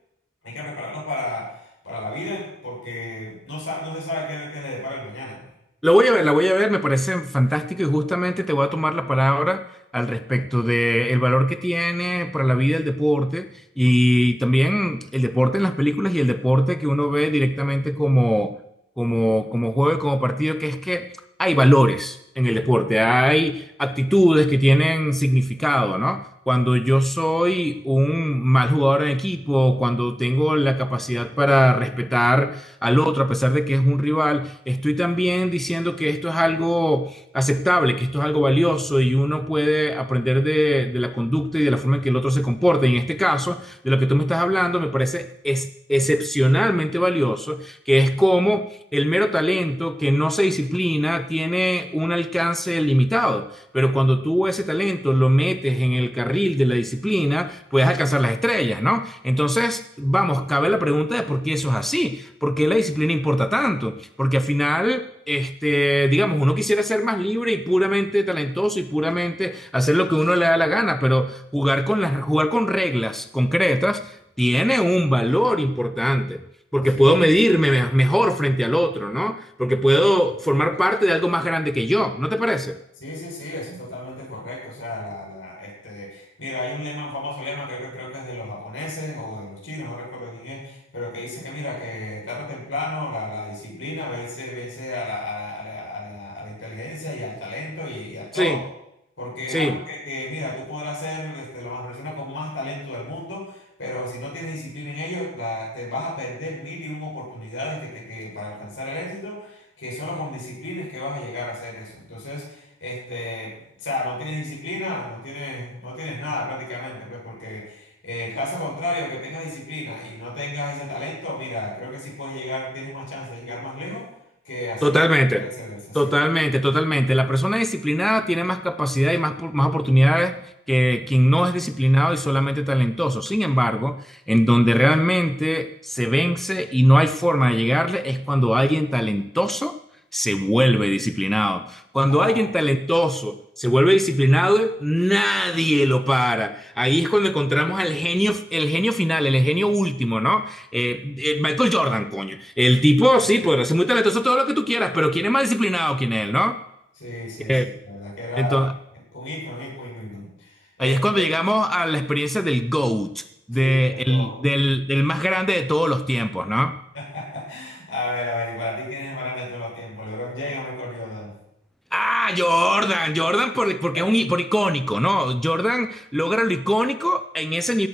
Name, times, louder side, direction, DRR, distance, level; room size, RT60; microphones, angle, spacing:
voice 1, 0.4-5.4 83.0-98.6 99.2-124.1 124.4-125.0 125.4-126.1 142.0-142.4 153.2-153.3 157.0-158.7 159.1-161.3 163.5-164.4 166.9-171.3 173.9-174.1, left 1 dB, 75° left, -3 dB, 7.5 m, -32 dB
voice 2, 5.8-9.6 9.9-13.5 13.8-18.6 19.0-21.1 21.4-74.1 74.4-76.4 76.7-82.8 98.3-98.6 99.5-99.7 124.8-125.5 125.9-130.4 130.7-139.7 140.1-156.6 157.4-157.7 158.4-158.7 160.8-163.2 163.5-166.7 171.9-177.9, equal, ahead, 9 dB, 0.6 m, -20 dB
17.5 x 8.9 x 6.5 m, 0.81 s
head